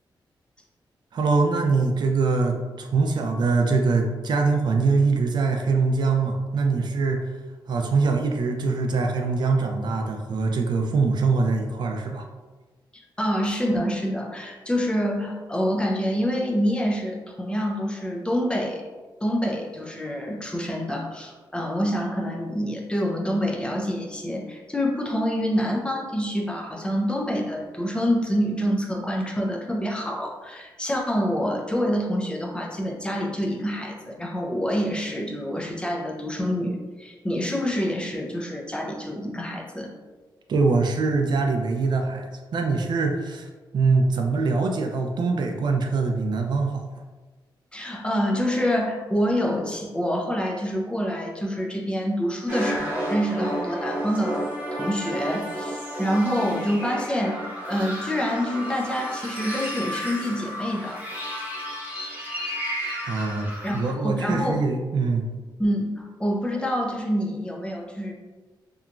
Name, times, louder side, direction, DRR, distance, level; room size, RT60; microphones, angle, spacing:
voice 1, 1.1-7.4 7.7-12.3 40.5-46.8 63.0-65.3, right 4 dB, 60° right, 3 dB, 0.3 m, -23 dB
voice 2, 12.9-18.8 19.2-39.9 47.7-54.4 54.7-61.0 63.6-64.6 65.6-68.1, equal, 10° left, -1 dB, 0.4 m, -26 dB
sound 1, 52.5-63.9, equal, 20° right, 0.9 m, -32 dB
2.9 x 2.2 x 2.4 m, 1.3 s
cardioid pair, 100°, 8 cm